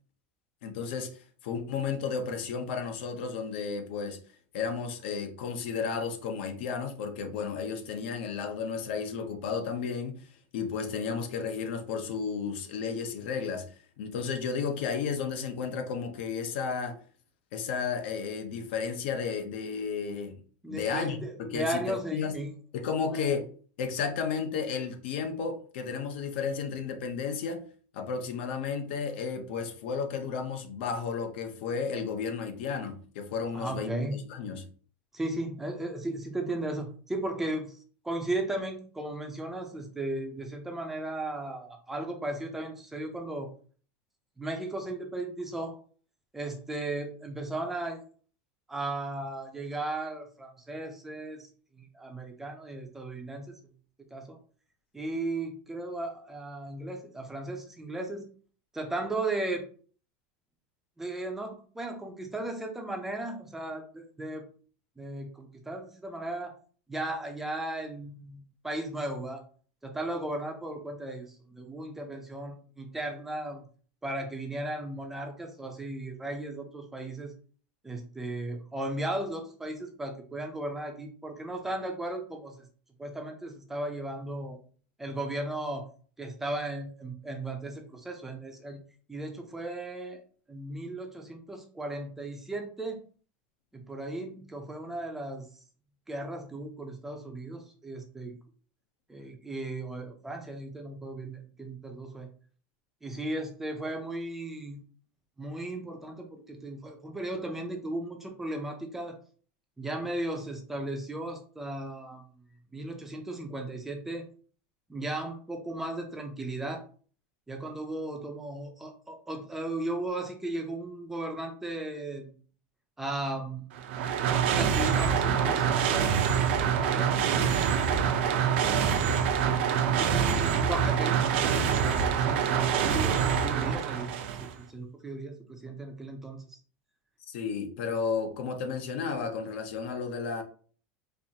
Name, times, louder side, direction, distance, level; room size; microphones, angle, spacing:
voice 1, 0.6-1.1 1.4-4.2 4.5-10.2 10.5-13.7 14.0-17.0 17.5-20.4 20.7-22.4 22.7-23.5 23.8-27.6 27.9-34.6 137.3-140.4, left 6 dB, 65° left, 0.7 m, -33 dB
voice 2, 20.6-22.5 23.1-23.4 33.5-34.2 35.1-37.8 38.0-43.5 44.4-45.8 46.3-48.0 48.7-51.4 51.7-53.5 54.1-54.4 54.9-58.3 58.7-59.6 61.0-64.5 65.0-66.6 66.9-69.4 69.8-73.6 74.0-77.3 77.8-82.6 83.0-84.6 85.0-85.9 86.2-88.8 89.1-90.2 90.5-93.0 93.7-95.5 96.1-98.3 99.1-102.3 103.0-104.8 105.4-109.2 109.8-112.2 112.7-114.3 114.9-116.8 117.5-122.3 123.0-123.7 124.5-126.1 126.8-129.0 129.9-134.1 134.4-136.6, right 2 dB, 5° right, 0.5 m, -36 dB
sound 1, 123.7-134.6, right 7 dB, 70° right, 0.5 m, -26 dB
4.4 x 2.5 x 2.7 m
supercardioid pair, 180°, 6 cm